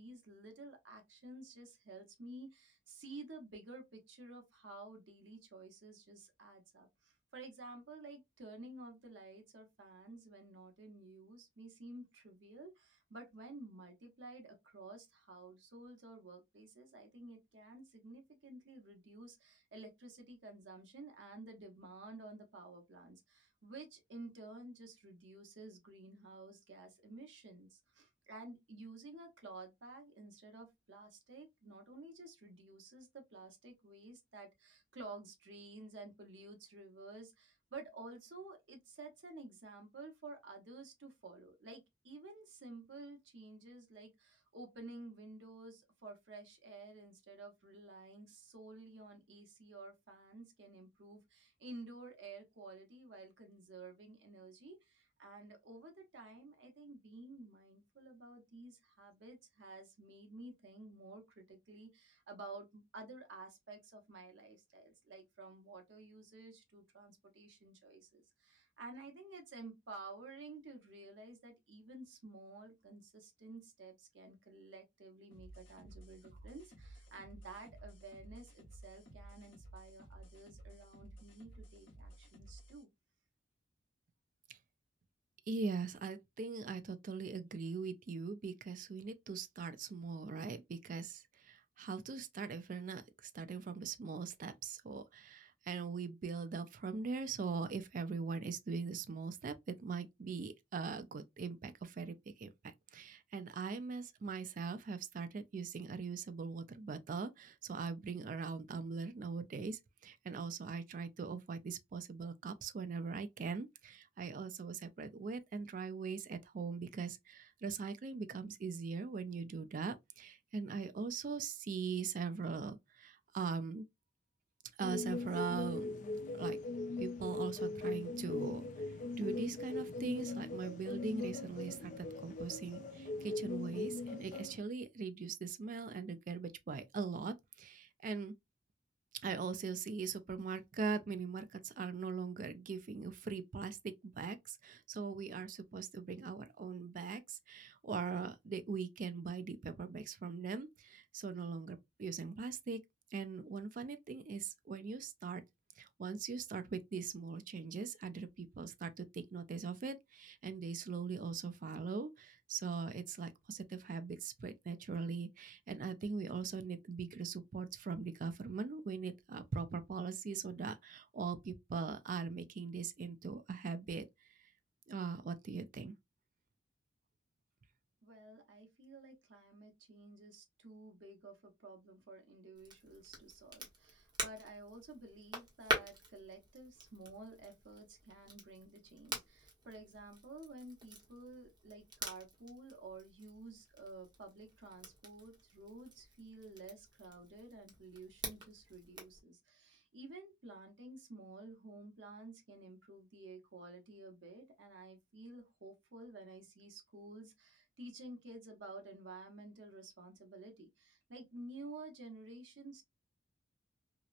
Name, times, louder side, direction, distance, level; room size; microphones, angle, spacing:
voice 1, 0.0-82.9 178.0-212.8, right 2 dB, 80° right, 0.8 m, -52 dB
sound 1, 75.3-82.8, right 1 dB, 85° left, 0.9 m, -55 dB
voice 2, 85.5-123.8 124.8-125.9 126.4-126.6 127.0-128.6 129.2-138.3 139.2-152.8 153.1-155.4 155.8-174.1 174.9-175.9, right 5 dB, 45° right, 0.3 m, -41 dB
sound 2, 124.8-134.6, left 2 dB, 40° left, 0.3 m, -40 dB
Crackle, 182.5-199.2, right 2 dB, 25° right, 0.8 m, -46 dB
2.8 x 2.0 x 2.4 m
head